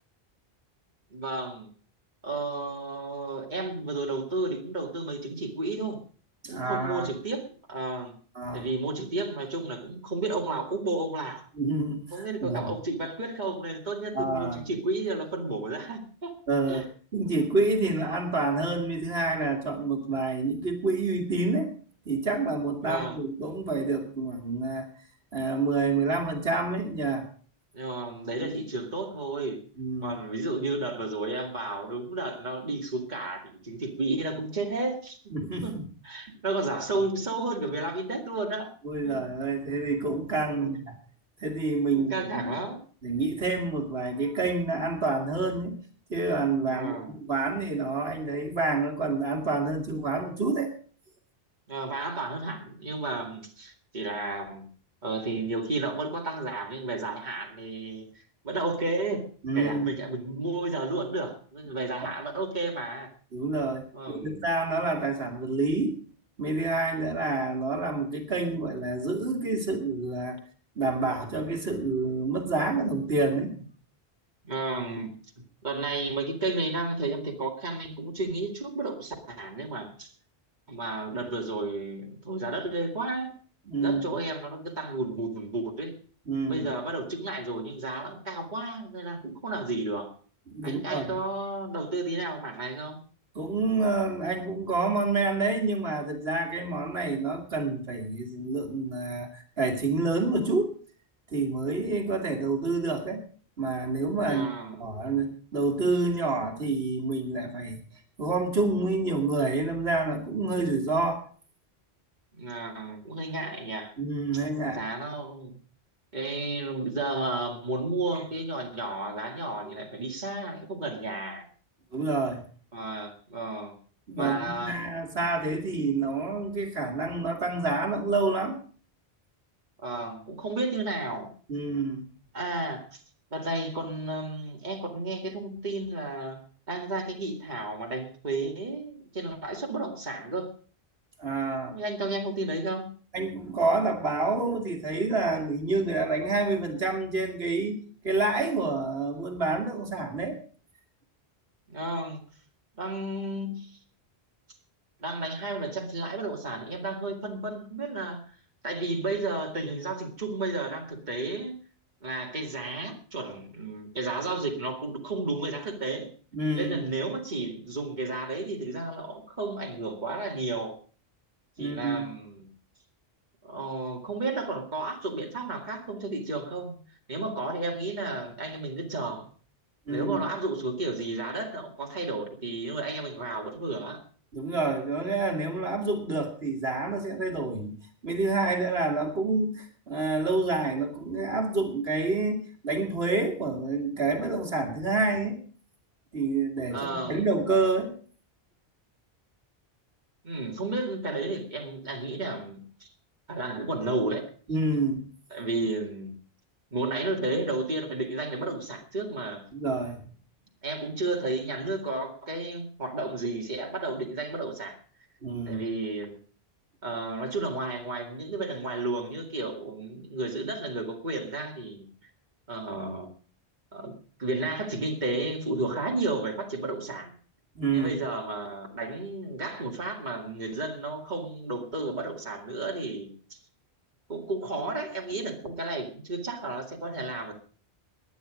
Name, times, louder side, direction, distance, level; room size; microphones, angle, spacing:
voice 1, 1.1-1.7 2.2-6.0 6.5-8.1 8.5-11.4 12.1-16.3 16.7-16.9 17.2-17.4 22.8-23.2 27.7-29.6 30.0-35.8 36.0-38.7 39.0-39.2 39.7-39.8 40.5-40.7 41.9-42.8 46.7-47.1 51.7-54.6 55.0-58.1 58.4-63.1 63.9-64.4 74.4-75.1 75.6-80.1 80.7-83.3 83.8-85.9 86.5-90.1 90.6-93.0 104.3-104.9 112.3-113.9 114.3-114.4 114.7-115.6 116.1-121.4 122.7-123.8 124.2-124.8 129.8-131.3 132.3-133.0 133.3-140.5 141.7-142.9 151.7-152.2 152.8-153.8 155.0-158.3 158.6-161.5 162.0-166.1 166.5-170.7 171.6-172.5 173.4-176.8 177.1-179.3 179.9-184.0 196.7-197.2 200.2-202.9 203.3-204.3 205.3-206.1 206.7-209.5 210.6-214.8 215.5-216.2 216.8-222.1 222.5-223.1 223.7-223.9 224.2-227.1 227.7-233.4 234.1-237.3, right 2 dB, 45° right, 2.4 m, -32 dB
voice 2, 6.4-7.1 8.4-8.7 11.6-12.7 14.1-14.6 16.5-16.9 17.1-21.7 22.1-24.9 25.3-27.3 28.4-28.5 29.8-30.2 35.3-35.8 38.8-40.9 41.4-42.6 43.0-45.8 46.1-50.7 59.4-60.0 63.3-66.0 66.4-70.4 70.8-73.5 83.7-84.0 86.3-86.7 90.5-91.1 93.4-100.7 101.3-103.2 103.6-104.5 104.8-107.8 108.2-111.2 114.0-114.8 121.9-122.4 124.1-128.6 131.5-132.0 141.2-141.8 143.1-150.4 166.3-166.8 171.6-172.1 179.9-180.2 184.3-187.8 188.0-195.4 196.1-197.9 204.5-205.1 209.5-210.0 215.2-215.6 227.6-228.0, right 3 dB, 70° right, 2.5 m, -28 dB
18.0 x 10.5 x 5.0 m
omnidirectional pair, 1.1 m